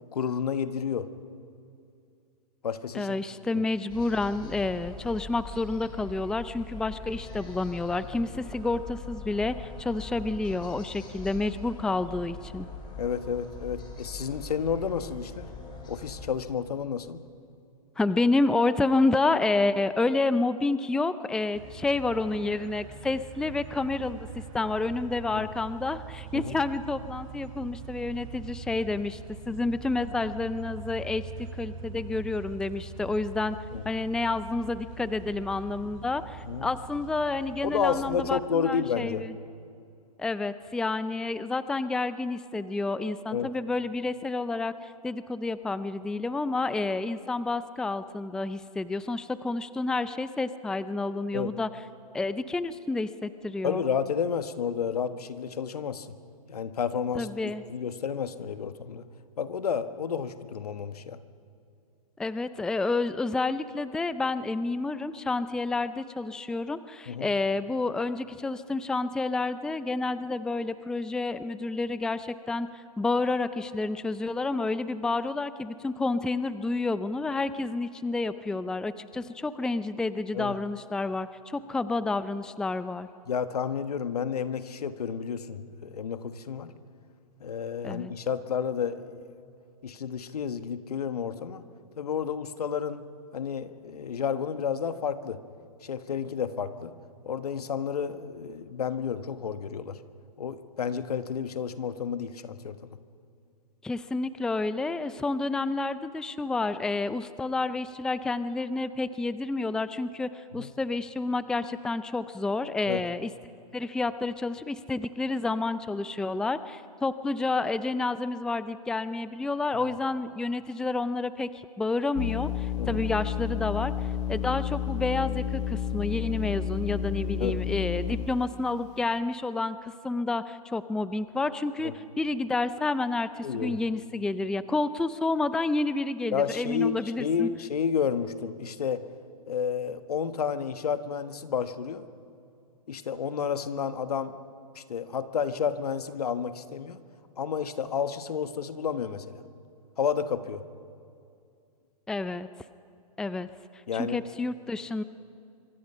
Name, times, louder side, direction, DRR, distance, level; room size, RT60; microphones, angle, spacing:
voice 1, 0.1-1.1 2.6-3.2 13.0-15.5 15.9-17.2 25.3-25.4 26.3-26.6 33.7-33.8 36.4-36.7 37.6-39.2 43.3-43.5 51.3-51.5 53.6-56.1 56.5-59.0 59.4-61.2 67.1-67.3 80.3-80.6 83.3-86.7 87.4-89.3 89.8-91.6 92.0-93.0 93.3-95.4 95.8-96.9 97.2-100.0 100.4-102.8 110.6-110.7 112.9-113.0 122.8-123.0 127.4-127.6 131.8-132.0 133.4-133.8 136.3-139.0 139.5-142.1 142.9-144.4 144.7-147.0 147.4-149.4 150.0-150.6 153.9-154.2, left 7 dB, 75° left, 11 dB, 1.5 m, -31 dB
voice 2, 2.9-12.7 18.0-24.3 24.5-29.2 29.5-31.2 31.6-33.6 33.8-39.3 40.2-51.7 52.1-53.8 57.1-57.6 62.2-83.1 87.8-88.1 103.8-113.3 113.7-123.9 124.3-137.5 152.1-152.5 153.2-153.5 153.9-155.0, left 3 dB, 5° left, 13 dB, 0.5 m, -29 dB
sound 1, 3.9-16.3, left 3 dB, 25° left, 4.9 m, -42 dB
sound 2, 21.5-38.4, right 5 dB, 45° right, 7.8 m, -43 dB
sound 3, 122.2-128.6, left 8 dB, 45° left, 1.2 m, -31 dB
26.0 x 24.5 x 5.6 m, 2.4 s
hypercardioid pair, 125°, 20 cm